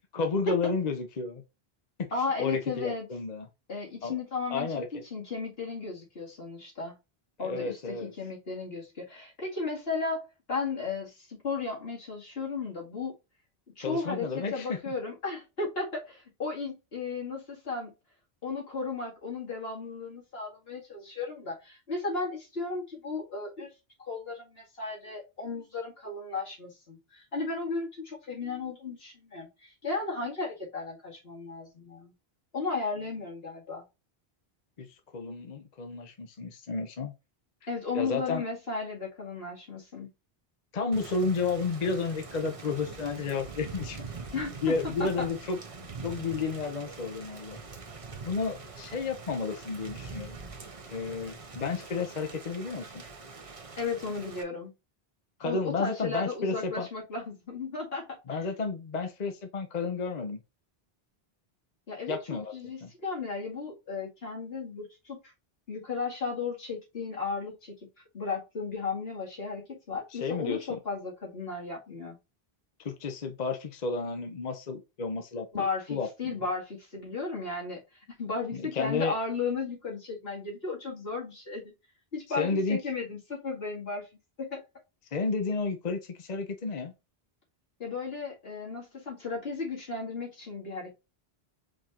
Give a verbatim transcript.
Kaburgaların gözüküyor Aa, o evet, hareketi evet. yaptığında. Ee, A- içini tamamen Aynı çektiği hareket. için kemiklerin gözüküyor sonuçta. Orada Evet, üstteki evet. kemiklerin gözüküyor. Peki mesela ben e, spor yapmaya çalışıyorum da bu çoğu Çalışmak ne harekete demek? bakıyorum. O ilk, e, nasıl desem, onu korumak, onun devamlılığını sağlamaya çalışıyorum da. Mesela ben istiyorum ki bu e, üst kollarım vesaire omuzlarım kalınlaşmasın. Hani ben o görüntünün çok feminen olduğunu düşünmüyorum. Genelde hangi hareketlerden kaçmam lazım ya? Onu ayarlayamıyorum galiba. Üst kolunun kalınlaşmasını istemiyorsan. Evet, Ya omuzların zaten vesaire de kalınlaşmasın. tam bu sorunun cevabını biraz önceki kadar profesyonelce cevap veremeyeceğim. Ya, biraz önce çok çok bildiğim yerden sordum valla. Bunu şey yapmamalısın diye düşünüyorum. Ee, bench press hareketini biliyor musun? Evet, onu biliyorum. O, Kadın, o ben tarz zaten şeylerden bench press yapan uzaklaşmak lazım. ben zaten bench press yapan kadın görmedim. Ya evet, çok Yapmıyorlar zaten. riskli hamleler. Ya bu e, kendi bu tutup yukarı aşağı doğru çektiğin, ağırlık çekip bıraktığın bir hamle var, şey hareket var. Şey Mesela mi onu çok diyorsun? fazla kadınlar yapmıyor. Türkçesi barfix olan hani muscle, yok muscle up değil. Pull Barfix up değil, mıydı? barfix'i biliyorum yani. Barfix'e kendi Kendini ağırlığını yukarı çekmen gerekiyor. O çok zor bir şey. Hiç senin barfix dediğin çekemedim. Sıfırdayım barfix'te. senin dediğin o yukarı çekiş hareketi ne ya? Ya böyle, e, nasıl desem, trapezi güçlendirmek için bir hareket.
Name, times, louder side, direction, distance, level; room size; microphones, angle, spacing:
voice 1, 0.1-1.4 2.0-2.1 2.4-3.5 4.0-4.1 4.5-4.9 7.4-8.1 13.8-14.8 34.8-34.9 35.1-37.1 37.9-38.4 40.7-44.1 44.6-45.6 46.0-47.6 48.2-50.4 50.9-53.0 55.4-56.9 58.3-60.4 62.1-62.5 62.8-62.9 70.1-70.8 72.8-76.4 78.5-79.2 82.3-82.8 85.1-86.9, left 4 dB, 45° left, 0.8 m, -32 dB
voice 2, 2.1-3.1 3.7-6.9 7.4-13.2 13.8-17.9 18.4-23.7 24.1-32.1 32.5-33.8 37.7-40.1 44.3-45.3 53.8-54.7 55.4-58.4 61.9-62.2 62.5-65.3 65.7-67.8 68.1-72.2 75.5-77.8 78.1-81.7 82.1-84.1 84.4-84.6 87.8-90.9, left 4 dB, 75° left, 2.5 m, -35 dB
Thunder / Rain, 40.9-54.4, right 4 dB, 35° right, 0.8 m, -44 dB
5.0 x 3.6 x 2.9 m
omnidirectional pair, 1.0 m